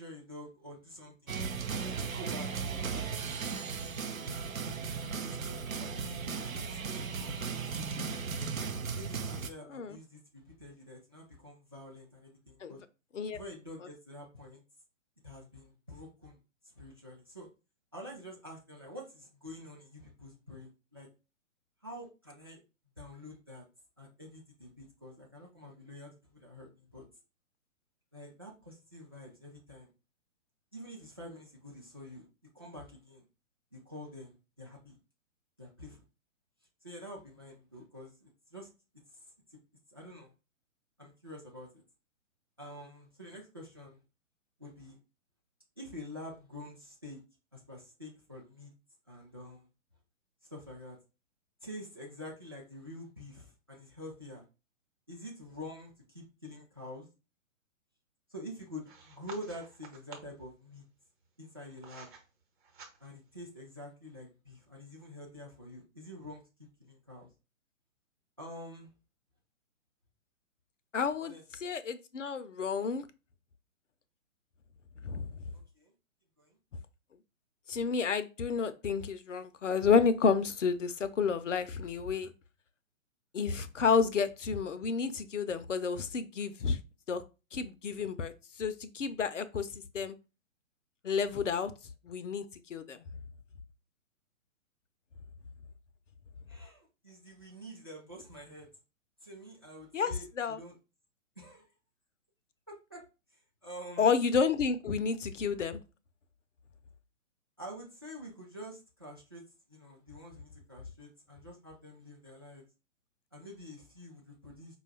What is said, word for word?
your dog or do something. I've mm. used this repeatedly that it's now become violent and everything. But yeah, before a dog gets to that point, it has been broken spiritually. So I would like to just ask them, like, what is going on in you people's brain? Like, how can I download that and edit it a bit? Because I cannot come and be loyal to people that hurt me, but like that positive vibes every time. Even if it's five minutes ago they saw you, you come back again, you call them, they're happy, they're playful. So yeah, that would be mine though, because it's just it's, it's it's I don't know. I'm curious about it. Um. So the next question would be, if a lab grown steak, as per steak for meat and um stuff like that, tastes exactly like the real beef and is healthier, is it wrong to keep killing cows? So if you could grow that same exact type of meat inside a lab and it tastes exactly like beef and is even healthier for you, is it wrong to keep killing cows? Um, I would honestly, say it's not wrong. okay, keep going. To me, I do not think it's wrong because when it comes to the circle of life, in a way, if cows get too much, we need to kill them because they will still give, they'll keep giving birth. So to keep that ecosystem leveled out, we need to kill them. Is the we need that bust my head? To me, I would say Yes, you no. don't. Or Um, you don't think we need to kill them? I would say we could just castrate, you know, the ones we need to castrate and just have them live their lives. And maybe a few would reproduce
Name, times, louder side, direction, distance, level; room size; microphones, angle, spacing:
voice 1, 0.0-1.4 1.8-3.0 5.2-5.9 6.2-6.4 6.7-8.4 8.9-12.8 13.3-14.6 15.2-16.4 16.6-17.5 17.9-21.1 21.8-22.6 23.0-23.7 24.0-27.0 28.1-29.9 30.7-32.3 32.5-33.3 33.7-35.0 35.6-36.0 36.8-38.7 39.1-39.2 39.5-39.6 39.9-40.3 41.0-41.8 42.6-44.0 44.6-45.0 45.8-47.2 47.5-48.7 49.1-49.7 50.5-51.0 51.6-54.4 55.1-57.1 58.3-60.8 61.4-62.1 63.0-67.3 68.4-68.9 71.2-71.4 75.5-75.9 76.4-76.6 96.5-98.7 99.2-100.7 101.4-101.7 102.7-103.0 103.6-104.1 107.6-109.4 109.7-112.6 113.3-114.8, left 1 dB, 20° right, 0.4 m, -47 dB
sound 1, 1.3-9.5, right 5 dB, 80° right, 0.6 m, -36 dB
sound 2, 58.8-60.4 61.2-62.2 62.6-63.3, right 5 dB, 35° right, 1.0 m, -51 dB
voice 2, 70.9-71.3 71.6-73.1 75.0-75.4 77.7-82.3 83.3-86.8 87.1-87.2 87.5-88.3 88.6-90.2 91.0-91.7 92.0-93.0 99.9-100.6 104.0-105.8, left 5 dB, 65° left, 0.5 m, -30 dB
4.7 x 2.3 x 3.2 m
figure-of-eight pair, 125°, 41 cm